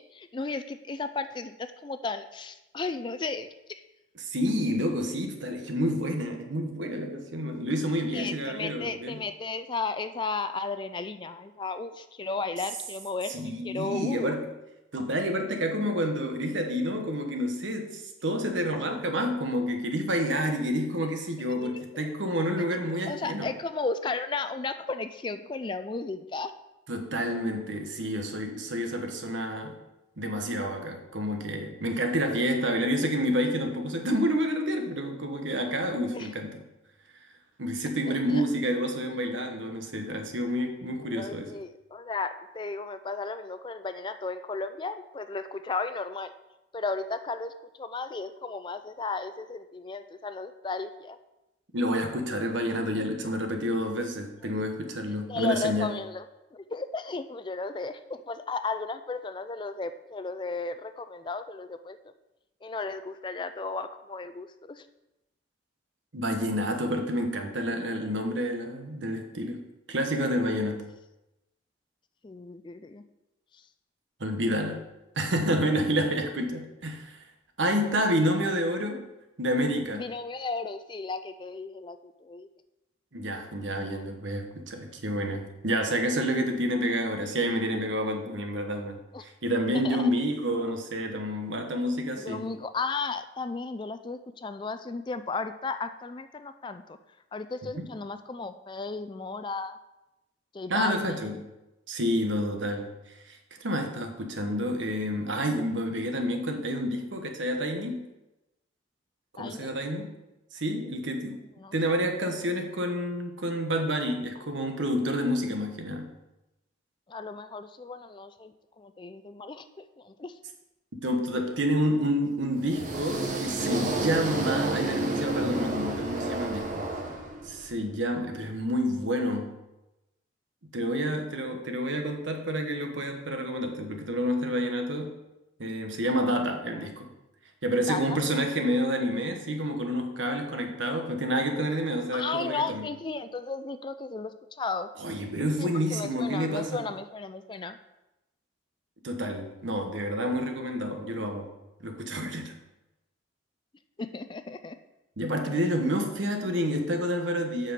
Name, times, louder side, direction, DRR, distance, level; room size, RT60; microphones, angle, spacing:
voice 1, 0.0-3.8 8.1-14.3 21.5-22.1 22.6-22.8 23.0-26.5 36.1-36.3 38.1-38.4 41.0-46.3 46.7-51.2 55.3-56.2 56.5-62.0 62.6-64.9 70.7-70.8 72.2-73.0 79.9-82.5 89.1-89.2 89.8-90.1 92.2-97.0 97.3-99.8 100.5-101.5 109.4-109.7 111.6-111.7 117.1-120.3 136.5-137.0 137.9-138.2 142.1-144.9 145.6-147.8 154.0-154.8, left 4 dB, 25° left, 10 dB, 0.3 m, -35 dB
voice 2, 4.2-9.2 13.3-14.5 14.9-23.5 26.9-29.8 30.2-36.6 37.6-41.5 51.7-56.0 66.1-70.9 74.2-74.8 75.2-77.2 77.6-79.0 79.4-80.1 83.1-92.5 97.8-97.9 100.7-101.4 101.9-102.9 103.3-108.0 109.4-110.1 110.5-111.4 111.7-116.1 121.0-126.9 127.4-129.5 130.7-135.1 135.6-137.1 137.6-142.9 145.0-146.8 149.0-151.5 151.8-152.5 155.2-157.7, equal, 85° right, 4 dB, 1.2 m, -29 dB
sound 1, 122.5-127.7, right 2 dB, 40° right, 1.1 m, -30 dB
7.7 x 6.0 x 5.0 m, 0.96 s
head